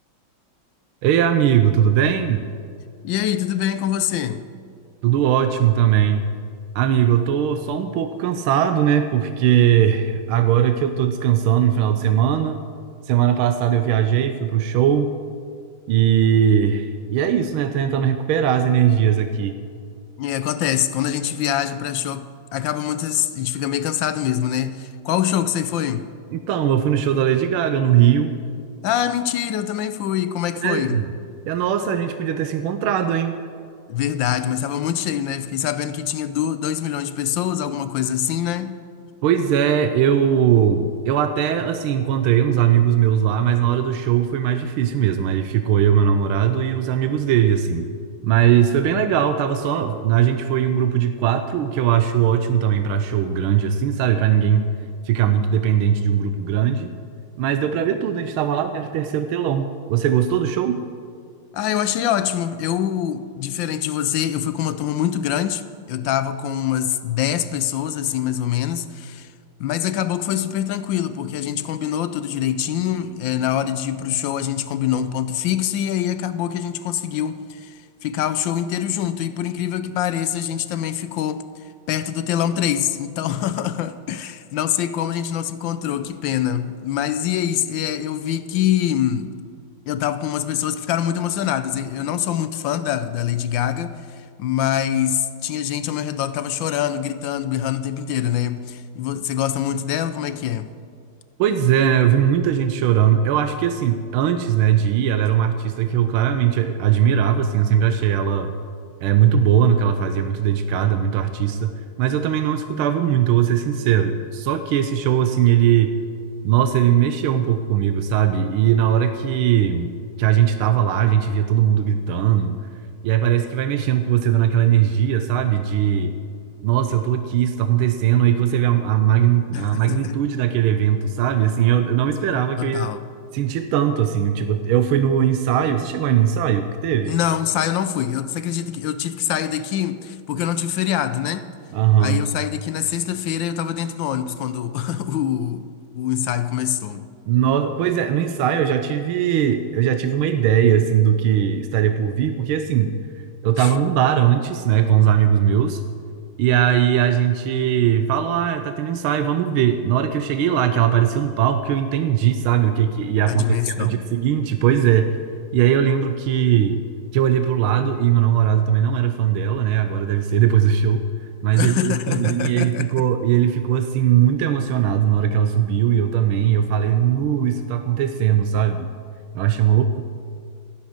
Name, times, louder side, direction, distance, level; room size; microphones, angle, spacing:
voice 1, 1.0-2.4 5.0-6.3 6.7-12.6 13.1-15.1 15.9-19.6 26.3-28.3 30.6-31.1 31.5-33.3 39.2-47.9 48.2-54.7 55.0-56.9 57.4-60.8 101.4-108.5 109.0-111.7 112.0-115.9 116.4-119.9 120.2-122.6 123.0-126.1 126.6-132.9 133.3-137.2 141.7-142.2 147.3-153.0 153.4-155.8 156.4-165.2 165.5-166.8 167.1-171.0 171.4-178.9 179.3-180.0, right 9 dB, 85° right, 1.5 m, -19 dB
voice 2, 3.0-4.4 20.2-26.1 28.8-31.0 33.9-38.8 61.5-69.3 69.6-81.5 81.9-89.4 89.9-100.7 129.5-130.2 132.6-133.1 137.0-141.5 142.0-145.7 145.9-147.1 153.6-153.7 163.3-164.1 171.5-173.0, left 10 dB, 75° left, 1.2 m, -24 dB
14.0 x 7.3 x 9.3 m
omnidirectional pair, 2.3 m